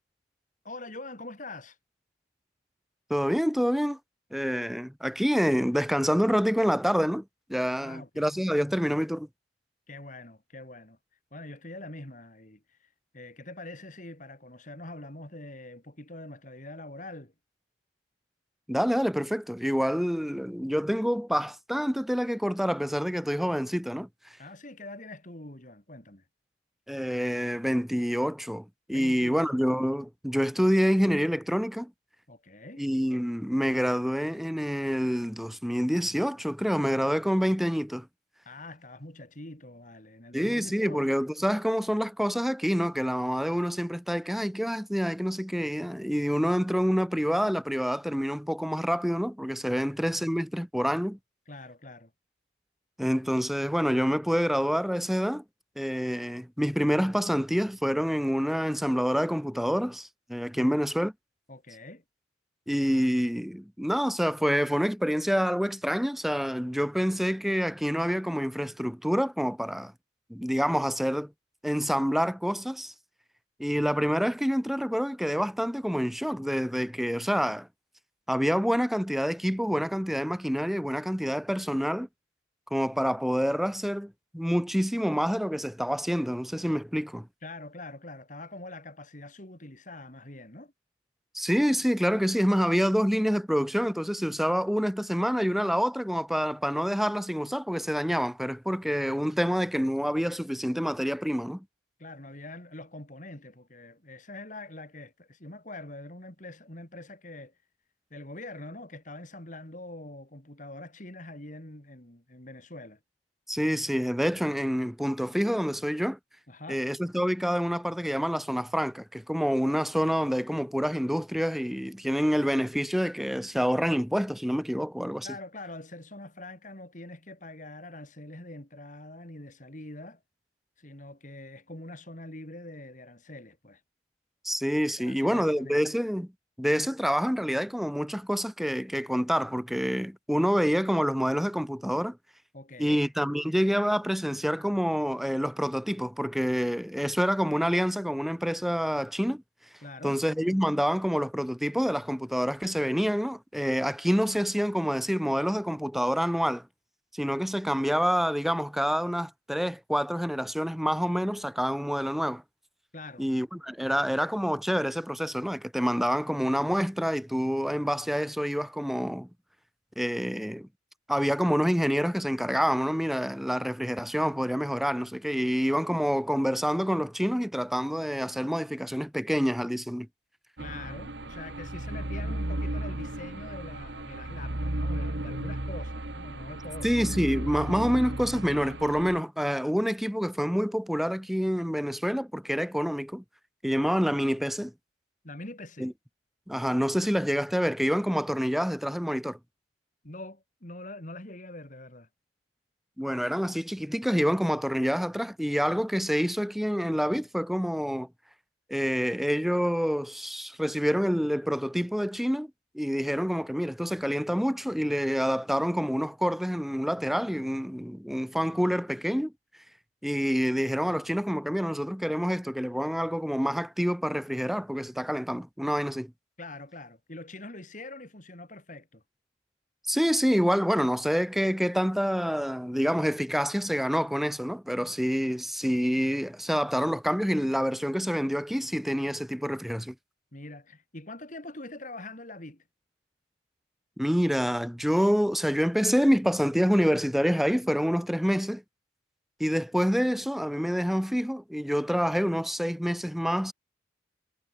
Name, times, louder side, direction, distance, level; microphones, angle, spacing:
voice 1, 0.6-1.8 7.8-8.3 9.9-11.0 11.3-17.3 24.4-26.2 28.9-29.6 32.3-32.9 38.5-41.0 49.7-49.9 51.5-52.1 60.5-60.8 61.5-62.0 87.4-90.7 102.0-107.5 108.1-113.0 116.5-116.8 125.2-130.2 130.8-133.8 135.0-135.8 142.5-143.1 149.8-150.2 162.9-163.3 180.6-186.9 195.2-195.9 200.0-202.1 226.4-229.0 240.3-242.6, left 2 dB, 45° left, 3.5 m, -44 dB
voice 2, 3.1-4.0 4.3-9.3 18.7-24.1 26.9-31.9 32.8-38.1 40.3-51.2 53.0-55.4 55.8-61.1 62.7-69.9 70.3-71.3 71.6-72.9 73.6-77.7 78.3-82.1 82.7-87.3 91.3-101.6 113.5-116.2 116.7-125.3 134.4-136.3 136.6-142.2 142.8-149.4 150.0-156.7 157.1-162.4 163.2-169.3 170.0-170.7 171.1-180.1 186.8-193.2 193.6-194.7 195.8-195.9 196.5-199.4 203.0-208.1 208.7-219.3 220.0-226.1 229.8-239.9 244.0-248.6 249.4-253.5, equal, ahead, 1.4 m, -27 dB
sound 1, 180.6-189.2, right 1 dB, 65° right, 2.2 m, -34 dB
head